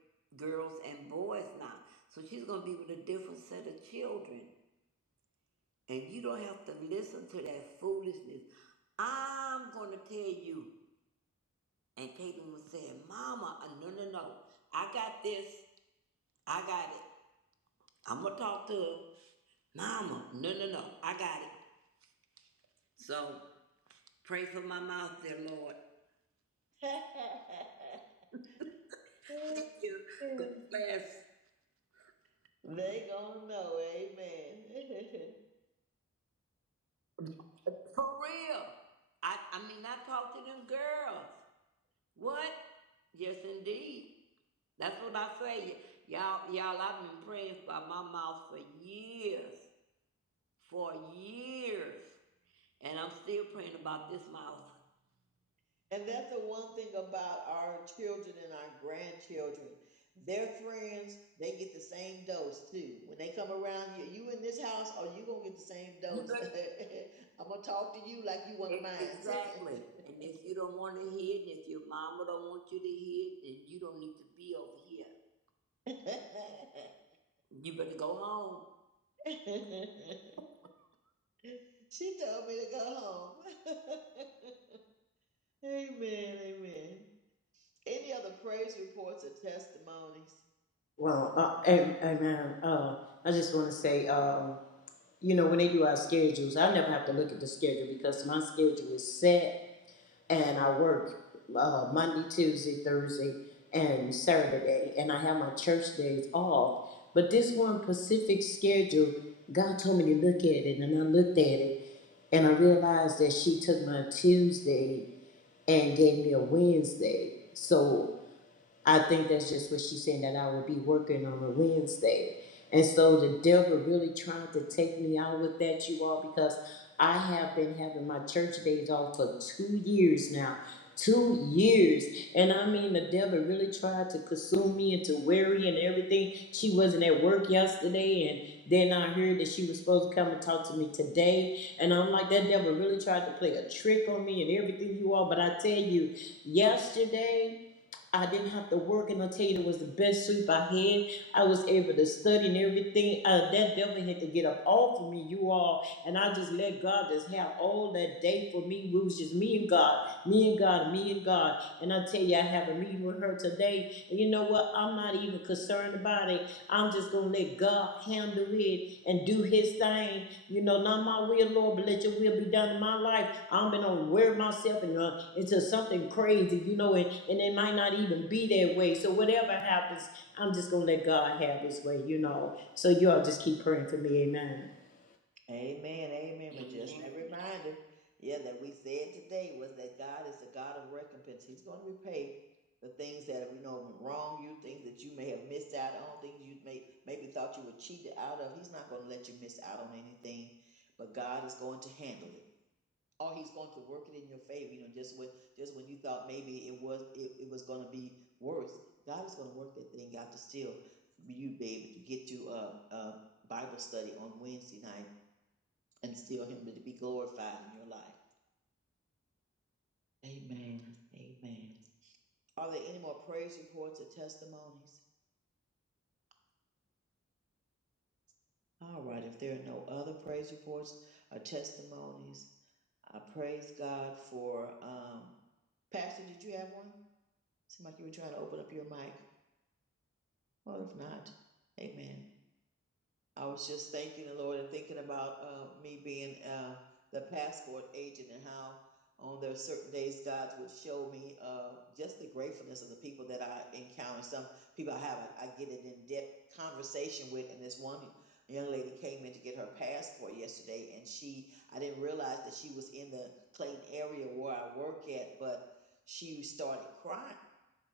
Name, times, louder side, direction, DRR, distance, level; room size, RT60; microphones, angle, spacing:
voice 1, 0.3-4.5 5.9-8.7 9.0-10.7 12.0-14.3 14.7-15.5 16.5-17.0 18.0-19.3 19.7-21.5 23.0-23.4 23.9-24.0 24.2-25.8 28.3-28.7 29.2-30.5 30.7-31.1 32.0-32.1 37.2-37.3 38.0-38.7 39.2-41.3 42.2-42.5 43.1-44.0 44.8-49.5 50.7-52.0 52.8-54.7 66.1-66.4 68.7-74.1 74.4-75.1 77.5-78.6 186.5-187.3, right 5 dB, 85° right, 7 dB, 0.5 m, -40 dB
voice 2, 26.8-28.0 29.3-29.8 30.2-30.6 32.6-35.3 55.9-59.7 60.2-69.6 70.2-70.3 75.9-76.9 79.2-80.4 81.4-81.6 81.9-84.8 85.6-87.1 87.9-90.3 185.5-187.8 188.2-192.3 192.8-202.4 203.2-205.3 205.6-208.1 208.4-208.8 209.1-213.2 213.5-215.1 216.0-218.1 220.2-222.1 222.6-225.0 228.8-232.4 233.1-235.3 235.9-236.9 237.8-239.1 240.7-241.2 241.8-242.3 243.4-246.8 247.1-248.8 249.2-256.2 256.5-263.3 263.6-265.6 266.1-267.3, right 3 dB, 35° right, 5 dB, 0.5 m, -43 dB
voice 3, 91.0-92.9 93.2-94.6 95.2-99.5 100.3-101.0 101.5-103.3 103.7-106.7 107.1-109.1 109.5-111.7 112.3-115.0 115.7-118.1 118.8-138.4 138.7-147.5 148.1-168.8 169.1-170.2 170.5-182.5 182.8-184.7, left 2 dB, 35° left, 5 dB, 0.4 m, -29 dB
5.6 x 4.4 x 3.9 m, 0.96 s
head